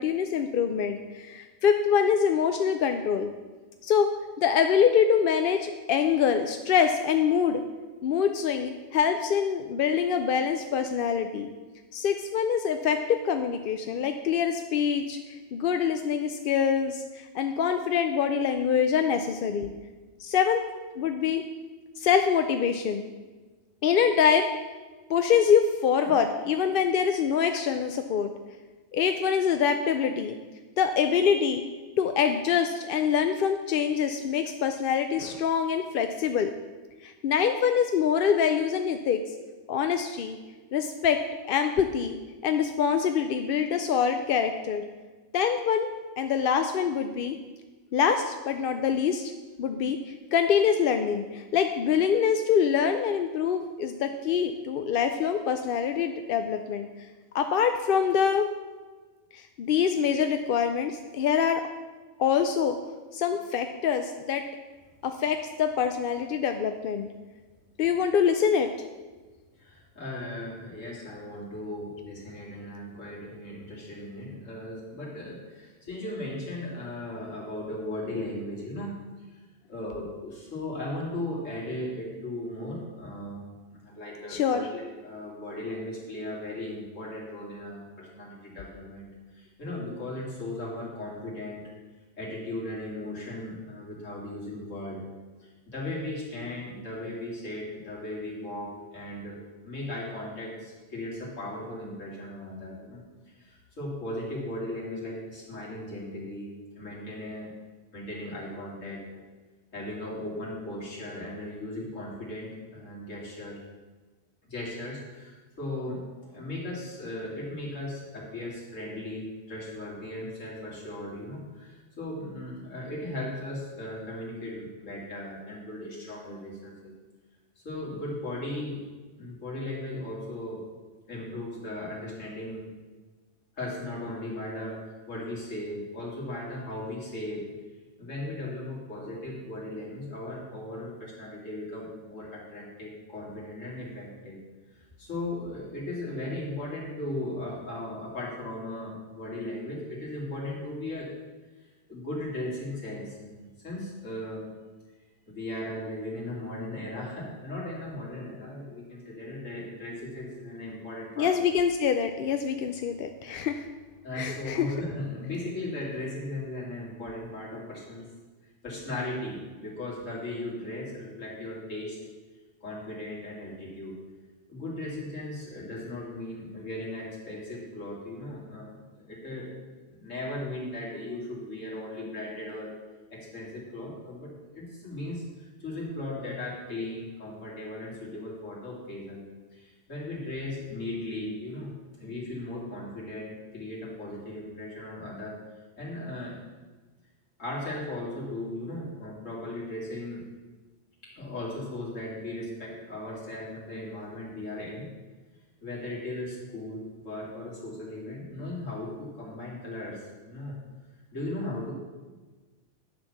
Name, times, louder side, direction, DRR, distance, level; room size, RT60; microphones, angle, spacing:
voice 1, 0.0-3.3 3.8-4.1 4.4-7.6 8.0-11.5 11.9-19.7 20.2-20.7 21.0-21.4 22.0-23.0 23.8-24.5 25.1-28.3 28.9-30.4 30.8-31.6 32.0-36.5 37.0-39.2 39.7-40.4 40.7-41.2 41.5-42.2 42.4-44.8 45.3-45.9 46.2-47.4 47.9-49.3 49.6-50.0 50.3-56.9 57.3-58.5 59.3-61.6 62.2-62.8 63.1-64.4 65.0-67.1 67.8-68.9 84.3-84.6 161.2-163.6 164.2-164.7, left 7 dB, 60° left, 7 dB, 0.6 m, -25 dB
voice 2, 69.5-79.0 79.7-91.6 92.2-95.1 95.4-107.5 107.9-109.2 109.7-113.6 114.4-126.9 127.6-128.8 129.2-130.6 131.1-132.7 133.6-137.4 138.0-144.4 144.7-151.1 151.9-154.5 155.3-161.4 164.0-168.1 168.6-172.0 172.6-174.0 174.5-179.5 179.9-182.7 183.1-185.2 185.6-189.2 189.5-191.7 192.0-195.4 195.8-196.4 197.4-200.2 201.0-204.9 205.6-210.6 211.1-211.7, left 1 dB, 85° left, -5 dB, 2.9 m, -37 dB
10.5 x 4.5 x 7.2 m, 1.3 s
omnidirectional pair, 1.3 m